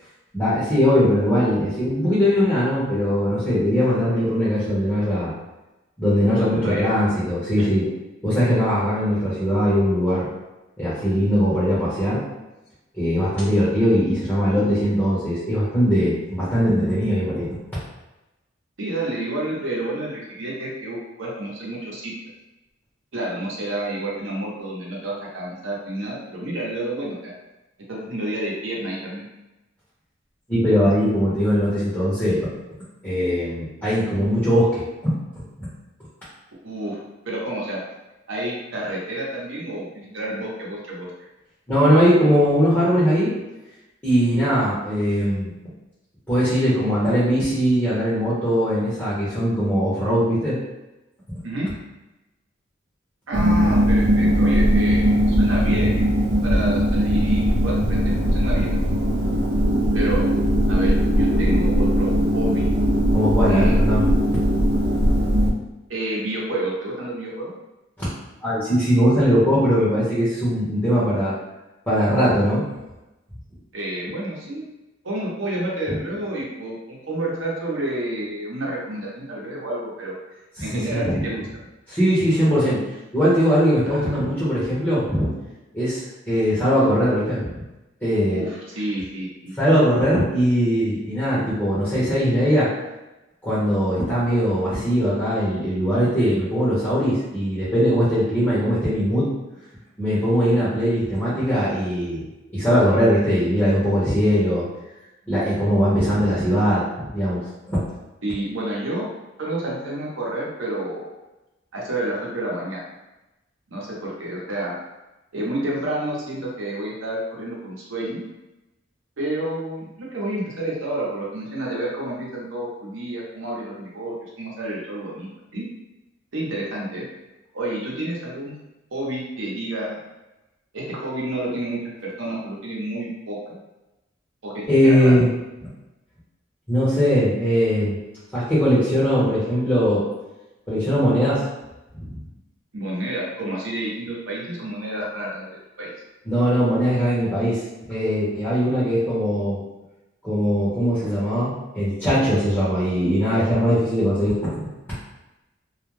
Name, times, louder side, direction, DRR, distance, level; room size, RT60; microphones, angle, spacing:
voice 1, 0.3-5.3 6.0-7.8 8.2-10.3 10.8-12.2 13.0-17.5 30.5-32.5 33.0-35.1 41.7-43.3 44.0-45.5 46.3-50.6 63.1-64.1 68.0-68.1 68.4-71.4 71.9-72.6 80.7-81.2 81.9-82.8 83.1-85.3 85.7-87.6 88.0-88.4 89.6-92.7 93.4-99.3 100.0-102.2 102.5-104.6 105.3-107.4 107.7-107.8 134.7-135.3 136.7-138.0 138.3-140.1 140.7-141.4 142.0-142.2 146.3-149.6 150.2-154.6, equal, 10° left, -11 dB, 0.8 m, -20 dB
voice 2, 6.3-6.9 18.8-22.3 23.1-27.3 27.9-29.2 36.6-37.0 37.3-37.8 38.3-41.1 51.4-51.7 53.3-58.8 59.9-60.3 60.7-62.7 63.5-63.8 65.9-67.5 73.7-74.7 75.0-80.1 80.6-81.4 83.9-84.1 88.3-89.6 106.0-106.3 108.2-109.1 109.4-111.1 111.7-112.8 113.7-114.7 115.3-118.2 119.2-125.7 126.3-127.1 127.5-128.6 128.9-130.0 130.7-133.6 134.4-135.3 142.7-145.9, right 1 dB, 80° right, -4 dB, 0.8 m, -29 dB
sound 1, 53.3-65.5, equal, 60° right, 0.4 m, -19 dB
2.4 x 2.0 x 3.1 m, 1.0 s
head